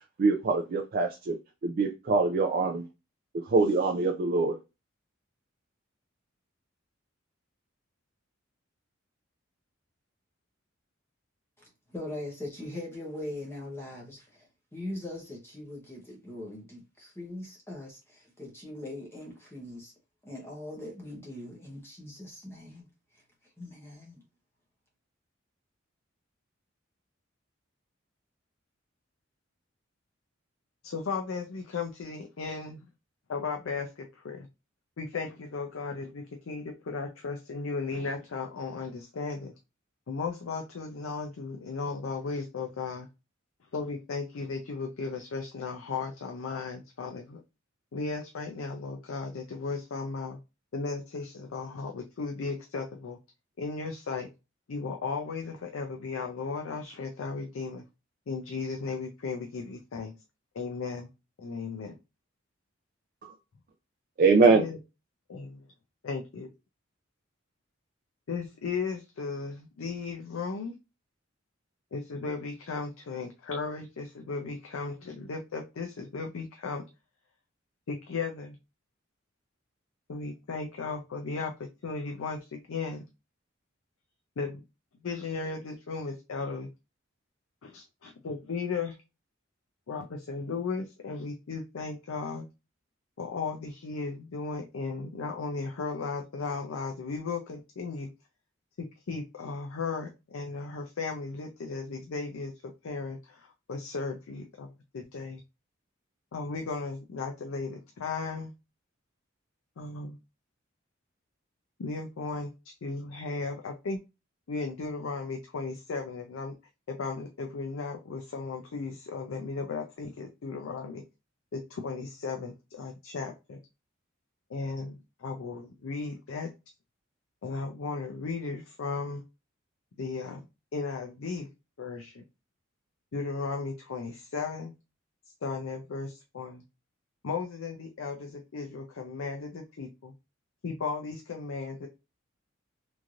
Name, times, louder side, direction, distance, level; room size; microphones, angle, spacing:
voice 1, 0.2-1.4 1.6-2.8 3.3-4.6 63.2-63.3 64.2-64.7, right 4 dB, 45° right, 0.4 m, -23 dB
voice 2, 11.6-19.9 20.2-22.9 23.1-23.2 23.6-24.2, left 1 dB, 10° left, 0.7 m, -41 dB
voice 3, 30.8-32.9 33.3-34.5 35.0-39.5 40.1-43.1 43.7-47.4 47.9-50.4 50.7-53.2 53.6-54.3 54.7-57.8 58.3-60.1 60.5-61.1 61.4-61.9 64.5-64.8 65.3-65.6 66.0-66.5 68.3-70.7 71.9-76.8 77.9-78.6 80.1-83.0 84.4-84.6 85.0-86.7 87.6-89.0 89.9-92.5 93.2-98.1 99.1-102.5 102.8-105.4 106.3-108.5 109.8-110.2 111.8-112.5 112.8-114.0 114.5-116.5 116.9-121.0 121.5-123.6 124.5-126.5 127.4-129.2 130.0-130.4 130.7-131.5 131.8-132.2 133.1-134.7 135.4-136.6 137.2-140.1 140.6-141.9, left 4 dB, 80° left, 0.5 m, -35 dB
3.1 x 2.6 x 2.4 m
head